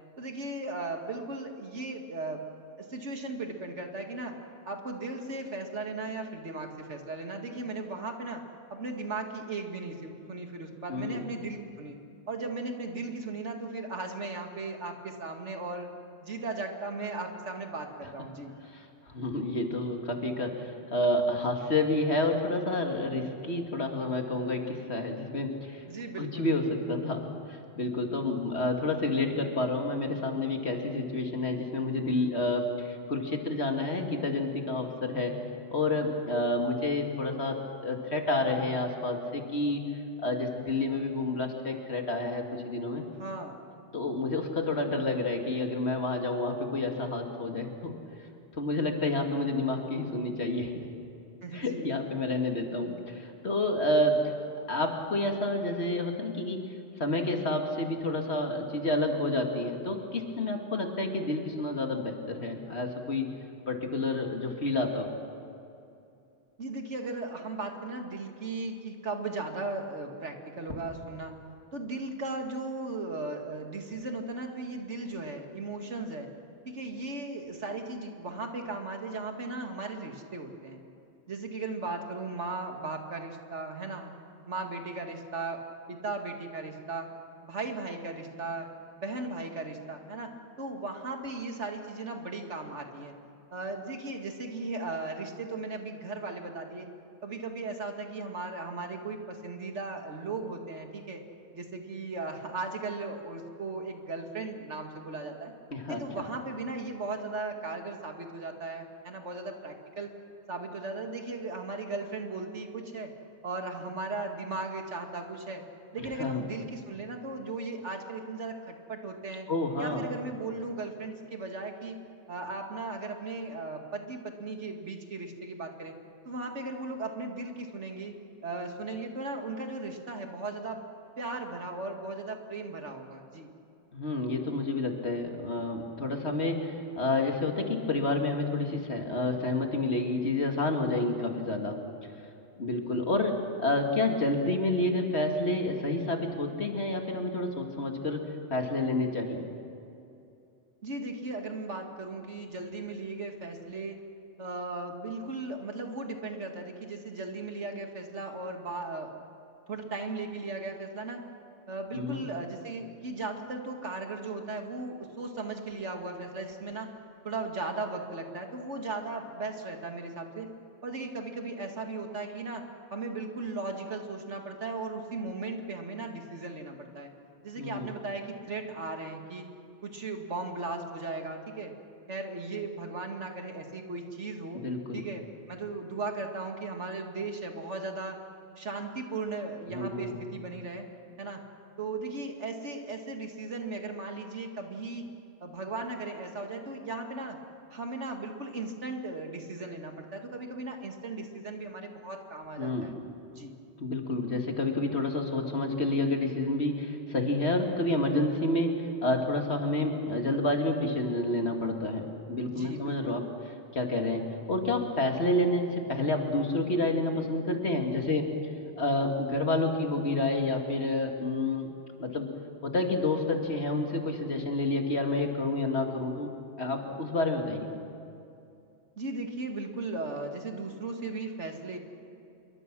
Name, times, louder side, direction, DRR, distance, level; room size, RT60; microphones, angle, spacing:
voice 1, 0.2-2.4 2.8-4.3 4.7-8.4 8.7-12.0 12.3-15.9 16.2-18.5 19.1-19.4 25.9-26.5 43.2-43.6 51.4-52.0 54.0-54.1 66.6-71.3 71.7-76.3 76.7-80.8 81.3-84.1 84.5-85.6 85.9-87.1 87.4-88.7 89.0-90.3 90.6-93.1 93.5-96.9 97.2-101.2 101.5-105.5 105.9-110.1 110.5-113.1 113.4-115.6 115.9-119.5 119.8-122.0 122.3-125.9 126.3-128.1 128.4-130.8 131.2-133.5 150.8-154.0 154.4-159.1 159.7-161.2 161.7-166.9 167.2-170.5 170.8-172.6 172.9-177.1 177.4-179.5 179.8-181.7 182.1-184.6 184.9-188.2 188.6-190.9 191.2-191.4 191.8-195.0 195.4-197.4 197.7-202.9 203.3-203.5 212.5-213.3 229.0-231.8, right 3 dB, 80° right, 4 dB, 2.4 m, -37 dB
voice 2, 10.9-11.2 18.7-25.8 26.2-35.4 35.7-37.6 37.8-39.8 40.2-43.1 43.9-48.0 48.5-50.9 51.5-54.2 54.7-56.7 57.0-63.3 63.7-65.1 105.7-106.2 116.0-116.4 119.5-120.1 133.9-141.8 142.6-149.5 161.9-162.3 177.6-177.9 184.5-185.0 189.7-190.2 202.6-202.9 203.8-213.2 213.7-218.3 218.8-221.7 222.0-222.3 222.6-226.3 226.6-227.7, left 2 dB, 65° left, 3 dB, 2.5 m, -29 dB
27.0 x 23.0 x 6.2 m, 2.6 s
omnidirectional pair, 1.2 m